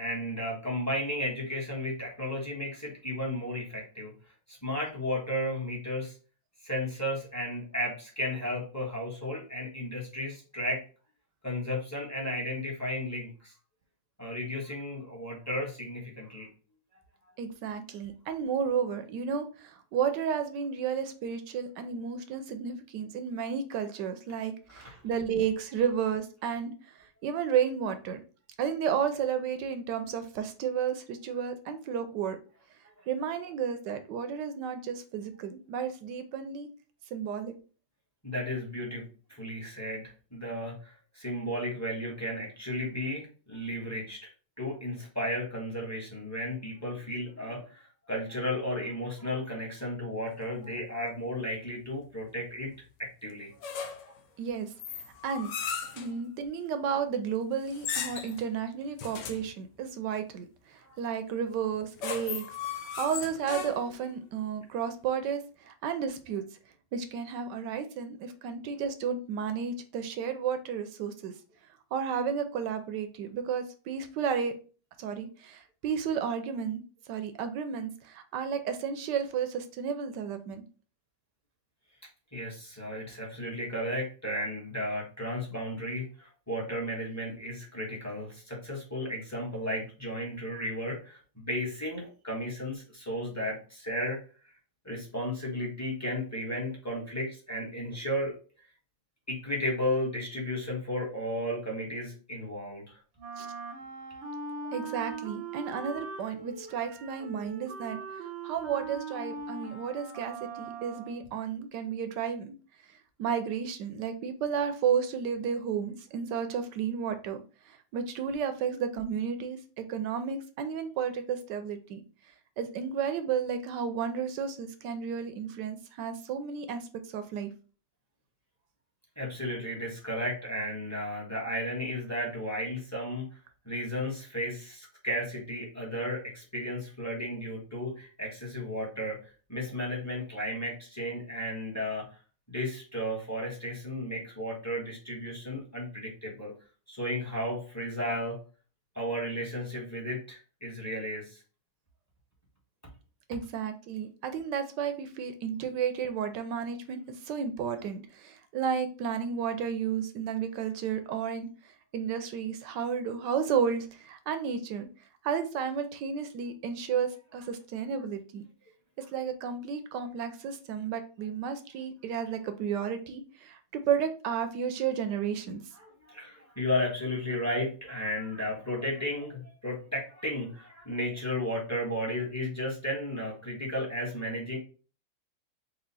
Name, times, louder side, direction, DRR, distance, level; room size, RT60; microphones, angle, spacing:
voice 1, 0.0-4.1 4.5-6.1 6.6-10.8 11.4-13.5 14.2-16.5 24.7-24.9 38.2-44.2 44.6-52.7 53.0-53.6 60.9-61.0 82.3-94.2 94.8-98.3 99.3-102.9 129.2-133.3 133.6-139.2 139.5-142.1 142.5-146.5 146.9-148.4 148.9-151.4 176.0-184.6, left 1 dB, 10° left, -2 dB, 0.8 m, -34 dB
voice 2, 17.4-28.2 28.6-32.4 33.1-36.7 37.1-37.5 54.4-55.5 55.9-62.4 63.0-66.4 66.9-71.3 71.9-74.5 75.0-80.6 103.4-103.5 104.7-108.0 108.4-112.5 113.2-117.4 117.7-122.0 122.6-126.9 127.1-127.5 153.3-161.5 161.9-164.9 165.2-168.4 169.1-175.6, right 7 dB, 75° right, 8 dB, 1.1 m, -32 dB
sound 1, 53.6-54.2 54.8-56.1 57.7-58.4 59.0-59.5 61.7-64.0, left 7 dB, 70° left, 1.2 m, -36 dB
Wind instrument woodwind instrument, 103.2-111.3, right 4 dB, 55° right, 0.8 m, -41 dB
4.3 x 2.4 x 4.0 m, 0.37 s
omnidirectional pair, 2.1 m